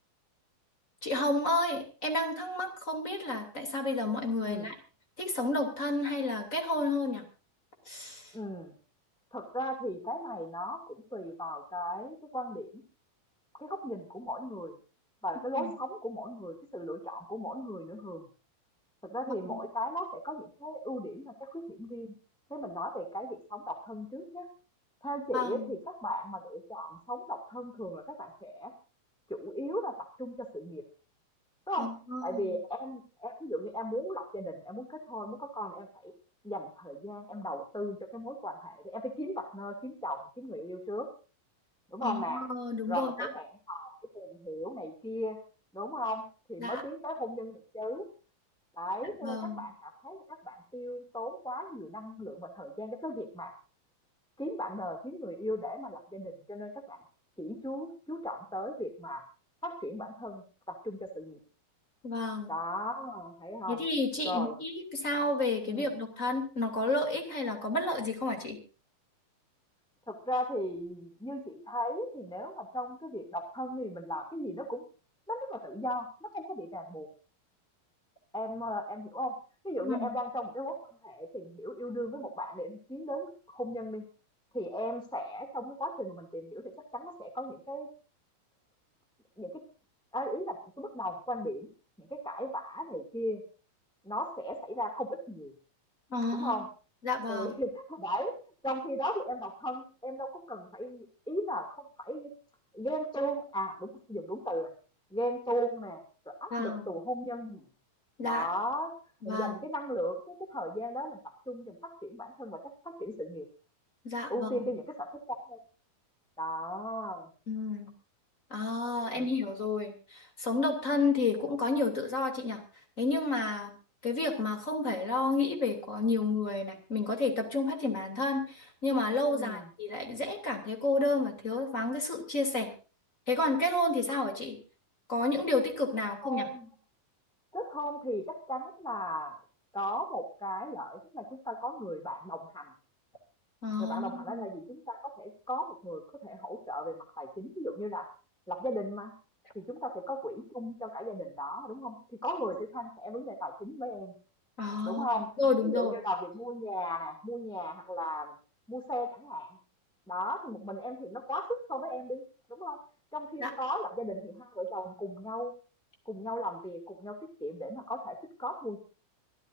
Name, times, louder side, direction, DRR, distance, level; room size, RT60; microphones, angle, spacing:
voice 1, 1.0-4.7 5.2-7.2 7.9-8.3 15.5-15.7 19.3-19.6 25.3-25.7 31.8-32.4 42.0-43.3 46.6-46.8 49.2-49.6 62.0-62.5 63.7-68.6 79.8-80.1 96.1-96.6 97.0-97.5 106.5-106.9 108.2-108.5 109.2-109.6 114.0-114.5 117.5-117.9 118.5-122.6 123.0-123.7 124.0-132.7 133.3-134.6 135.1-136.4 143.6-144.5 154.6-155.1 155.4-155.9 163.4-163.5, left 2 dB, 25° left, 5 dB, 2.9 m, -31 dB
voice 2, 8.3-8.7 9.3-12.8 13.5-14.7 15.2-18.2 19.0-22.1 22.5-24.5 25.0-28.7 29.3-30.8 31.7-31.9 32.2-36.1 36.4-41.1 41.9-42.4 42.9-45.4 45.7-46.2 46.5-48.0 48.7-53.5 54.4-57.0 57.4-59.2 59.6-61.4 62.5-63.8 64.2-64.5 65.7-65.9 70.1-74.8 75.3-77.1 78.3-79.3 79.6-84.0 84.5-87.9 89.4-89.6 90.1-91.7 92.0-93.4 94.0-95.5 96.3-96.7 97.3-98.3 98.6-102.3 102.7-104.7 105.1-107.6 108.2-108.9 109.2-111.2 111.4-113.4 114.3-115.6 116.4-117.3 119.0-119.3 129.3-129.7 136.2-136.7 137.5-139.4 139.7-142.7 143.8-148.1 148.5-149.1 149.5-152.0 152.2-154.1 154.8-155.3 155.6-158.3 158.7-159.6 160.1-162.2 162.5-162.8 163.1-165.5 166.0-168.8, equal, ahead, 4 dB, 1.5 m, -37 dB
25.5 x 13.5 x 2.6 m, 0.35 s
omnidirectional pair, 4.1 m